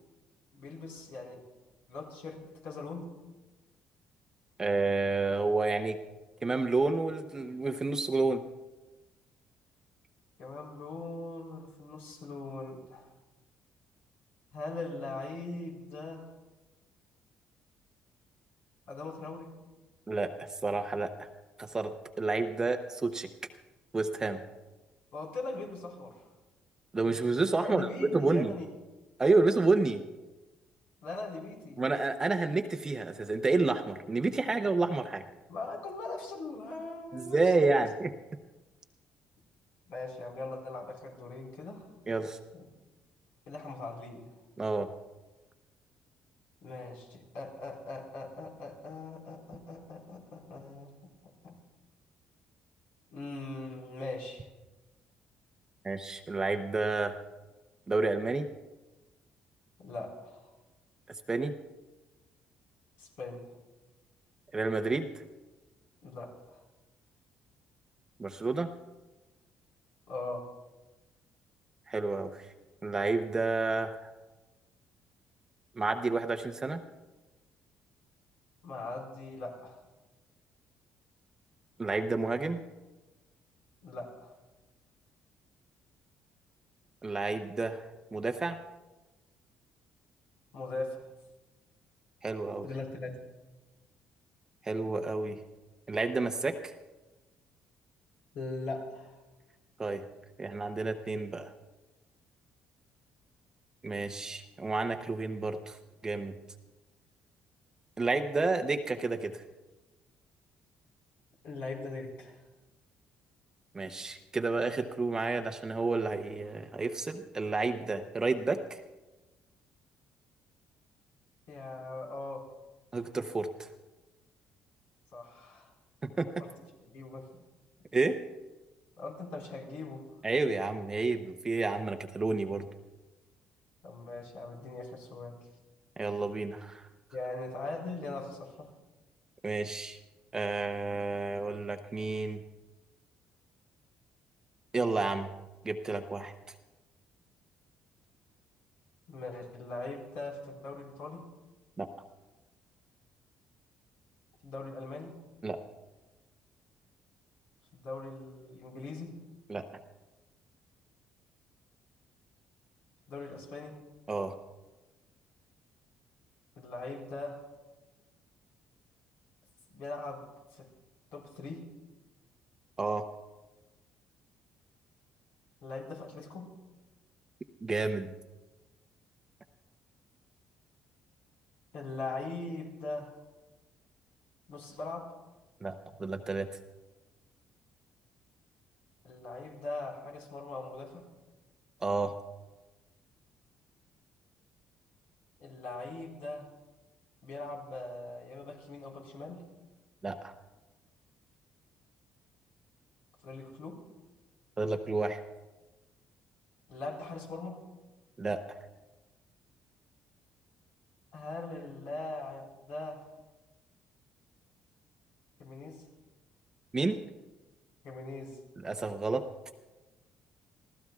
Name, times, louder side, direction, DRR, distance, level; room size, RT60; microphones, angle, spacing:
voice 1, 0.5-1.4 1.9-3.1 10.4-13.1 14.5-16.3 18.9-19.5 25.1-26.2 27.6-28.7 31.0-31.9 35.5-37.8 39.9-41.9 42.5-42.6 43.5-44.3 46.6-50.9 51.2-51.6 53.1-54.5 59.8-60.5 63.0-63.4 66.0-66.6 70.1-70.5 78.6-79.8 83.8-84.3 90.5-91.0 92.6-93.1 98.3-99.2 111.4-112.5 121.5-122.5 125.1-125.7 126.4-126.5 126.8-127.4 129.0-130.0 133.8-135.5 137.1-138.7 149.1-151.3 154.4-155.1 157.7-159.1 163.1-163.8 166.6-167.4 169.7-170.2 170.5-170.7 171.1-171.6 175.6-176.5 181.7-183.2 184.5-185.1 189.0-191.1 195.4-196.5 197.2-199.4 203.2-203.8 206.7-207.6 211.1-213.1 215.4-215.9 217.8-218.4, left 3 dB, 80° left, -1 dB, 4.7 m, -41 dB
voice 2, 4.6-6.0 6.4-8.4 20.1-21.1 21.6-21.9 22.2-23.3 23.9-24.4 26.9-28.5 29.2-30.0 31.8-35.2 37.1-38.1 42.1-42.4 44.6-44.9 55.8-57.2 57.9-58.5 61.3-61.5 64.5-65.2 68.2-68.7 71.9-72.5 72.8-74.1 75.8-76.8 81.8-82.6 87.0-87.8 88.1-88.6 92.2-92.6 94.6-95.4 95.9-96.7 99.8-100.0 100.4-101.5 103.8-105.8 106.0-106.4 108.0-109.4 113.7-118.8 122.9-123.5 126.0-126.4 127.9-128.2 130.2-132.7 136.0-136.9 139.4-140.0 140.3-142.4 144.7-145.3 145.6-146.3 151.8-151.9 155.4-155.6 159.5-159.6 164.1-164.3 172.8-173.0 177.6-178.1 185.6-186.5 191.8-192.1 200.0-200.3 204.6-205.2 208.2-208.4 216.7-217.0 218.6-219.2, right 3 dB, 20° right, 6 dB, 0.7 m, -30 dB
28.5 x 15.0 x 2.4 m, 1.1 s
cardioid pair, 125°, 3 cm